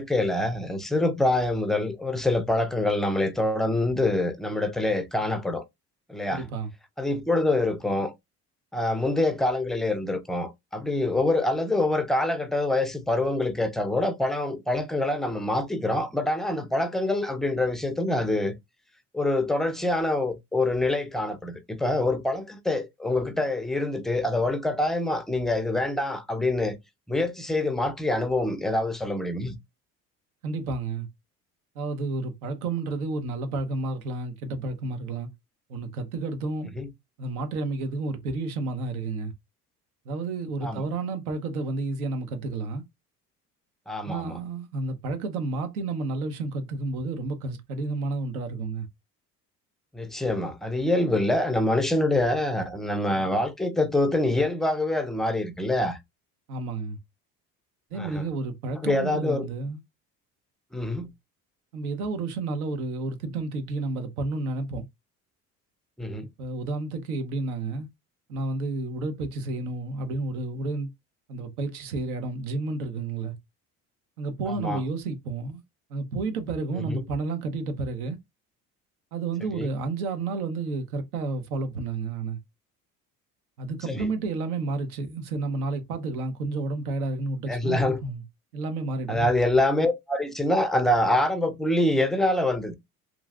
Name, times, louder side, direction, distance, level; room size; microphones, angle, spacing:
voice 1, 0.0-5.6 6.1-6.4 7.0-8.1 8.7-18.5 19.1-26.8 27.1-29.6 36.8-36.9 40.6-40.8 43.9-44.4 49.9-56.0 58.0-58.2 58.8-59.5 60.7-61.1 66.0-66.3 74.5-74.8 76.8-77.0 79.5-79.7 83.9-84.1 87.5-88.0 89.1-92.8, left 1 dB, ahead, 0.4 m, -25 dB
voice 2, 6.3-6.7 30.4-31.1 31.8-35.3 35.7-36.7 37.2-39.3 40.1-42.8 44.0-48.9 56.5-57.0 57.9-59.8 61.7-64.9 66.4-67.9 68.3-70.9 71.3-73.3 74.2-75.6 75.9-78.2 79.1-82.4 83.6-88.2 88.5-89.3, right 3 dB, 75° right, 0.7 m, -31 dB
3.1 x 2.4 x 2.3 m
hypercardioid pair, 60°, 44 cm